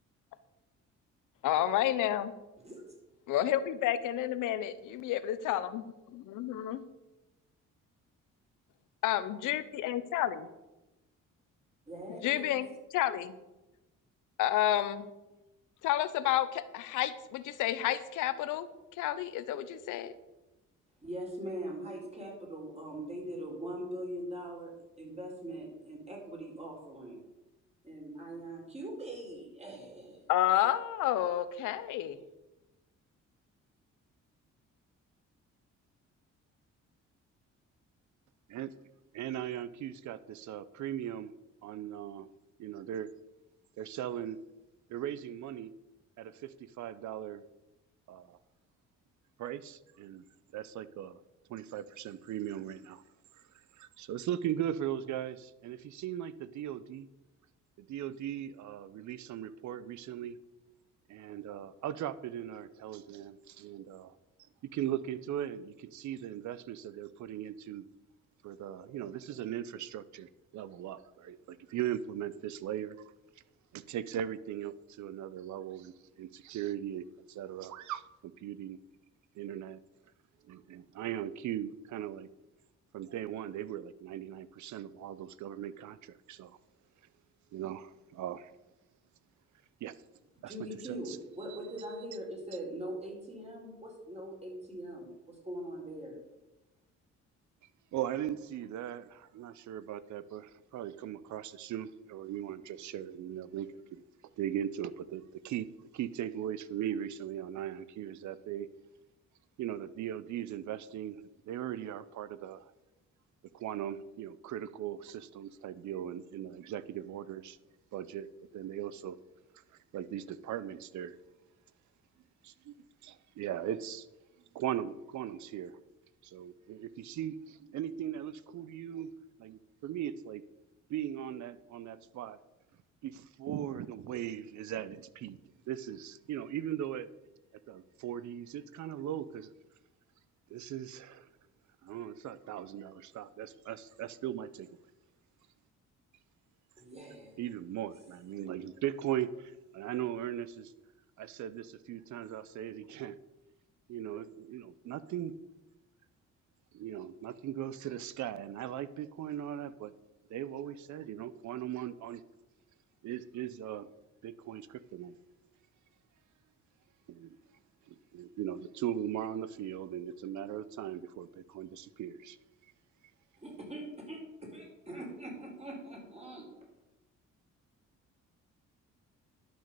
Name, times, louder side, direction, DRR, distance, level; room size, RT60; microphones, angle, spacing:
voice 1, 1.4-2.3 3.3-5.8 6.1-6.8 9.0-10.5 12.2-13.3 14.4-15.1 15.8-18.7 19.0-20.1 30.3-32.2, left 12 dB, 90° left, 14 dB, 0.8 m, -30 dB
voice 2, 11.9-12.6 21.0-24.7 25.0-27.2 27.8-30.3 90.5-96.2 146.8-147.4 173.4-176.5, right 1 dB, 20° right, -1 dB, 4.6 m, -42 dB
voice 3, 39.1-41.3 41.6-42.3 42.6-43.1 43.8-44.4 44.9-45.7 46.2-47.4 48.1-48.4 49.4-50.2 50.5-51.2 51.5-53.0 53.8-57.1 57.8-60.4 61.1-64.2 64.7-67.9 68.4-73.0 73.7-78.8 79.4-79.8 80.5-82.3 82.9-86.6 87.5-88.5 89.8-90.0 90.4-90.5 90.9-91.2 91.5-91.6 97.9-104.0 104.4-108.7 109.6-112.7 113.5-117.6 117.9-118.3 118.5-119.2 119.9-121.2 122.4-122.7 123.0-124.1 124.5-125.8 126.2-129.1 129.4-130.4 130.9-132.4 133.0-135.4 135.7-137.1 137.7-139.5 140.5-141.3 141.8-144.7 147.4-150.7 151.2-153.2 153.9-155.4 156.7-159.9 160.3-162.2 163.0-163.9 164.2-165.2 167.1-167.4 167.9-172.4, right 11 dB, 75° right, 16 dB, 0.7 m, -39 dB
11.5 x 6.4 x 6.7 m, 1.0 s
cardioid pair, 90°, 30 cm